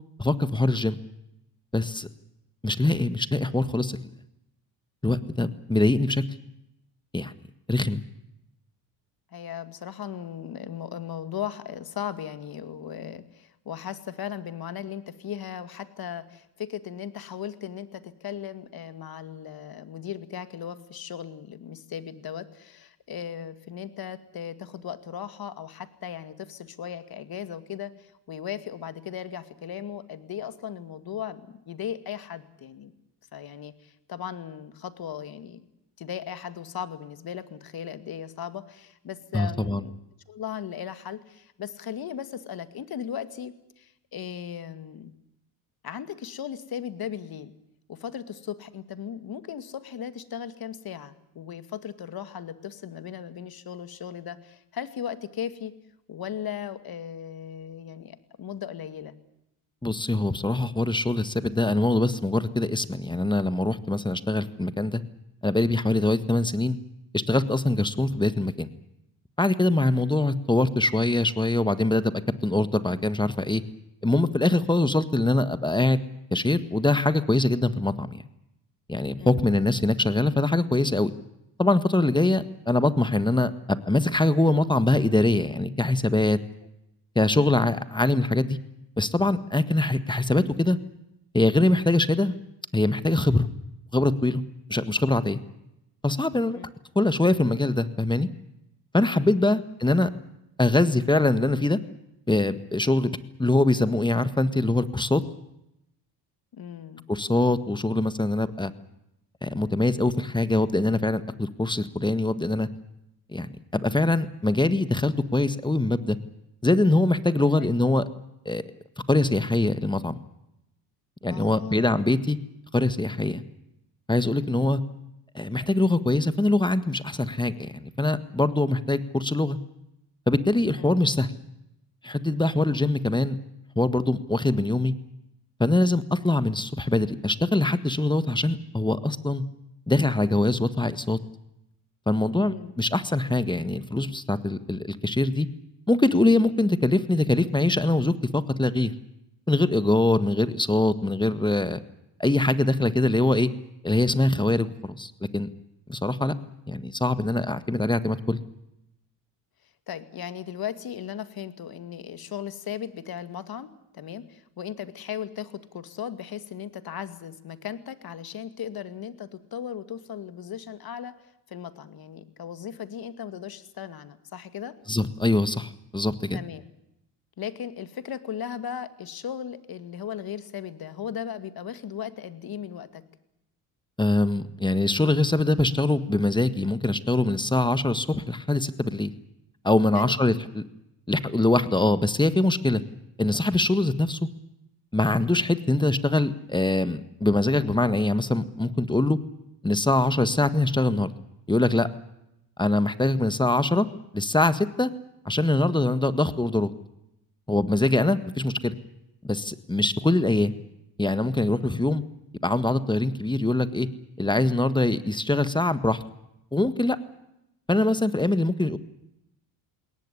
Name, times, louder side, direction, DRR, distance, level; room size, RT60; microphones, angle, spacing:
voice 1, 0.2-1.0 1.7-2.1 2.6-4.0 5.0-6.2 7.1-7.3 7.7-8.0 39.3-39.8 59.8-65.0 65.4-66.8 67.1-68.7 69.4-72.1 72.4-73.6 74.0-76.0 76.3-78.2 78.9-81.1 81.6-86.4 87.2-88.6 89.0-90.8 91.3-92.3 92.7-93.5 93.9-94.4 94.7-95.4 96.0-96.6 97.0-98.3 98.9-100.1 100.6-101.8 102.3-103.1 103.4-105.2 107.1-108.7 109.4-112.7 113.3-116.2 116.6-118.0 118.5-118.6 119.1-120.2 121.2-122.4 122.7-123.4 124.1-124.8 125.4-129.6 130.3-131.3 132.0-133.4 133.8-134.9 135.6-139.4 139.9-141.2 142.1-145.5 145.9-148.9 149.5-151.8 152.2-153.5 153.8-155.5 155.9-156.3 156.7-158.4 174.9-176.4 184.0-189.1 189.6-190.6 191.1-192.8 193.2-194.2 194.9-199.2 199.6-201.1 201.5-201.9 202.6-203.9 204.1-204.9 205.3-206.7 207.5-208.8 209.2-210.5 211.0-212.0 212.4-213.9 214.2-216.0 216.5-217.0 217.7-218.8, left 2 dB, 10° left, 13 dB, 1.7 m, -23 dB
voice 2, 9.3-31.4 31.7-32.9 33.3-35.6 36.0-39.9 40.3-45.1 45.8-47.5 47.9-55.7 56.1-59.1 70.0-70.1 79.2-79.5 96.5-96.7 99.5-99.6 106.5-107.0 117.6-117.7 121.3-121.9 124.6-124.7 130.8-130.9 142.4-142.7 159.9-163.7 163.9-171.2 171.5-174.7 176.3-176.6 177.4-183.0 189.9-190.1, left 9 dB, 50° left, 12 dB, 2.2 m, -37 dB
21.5 x 18.0 x 9.9 m, 0.85 s
supercardioid pair, 80°, 46 cm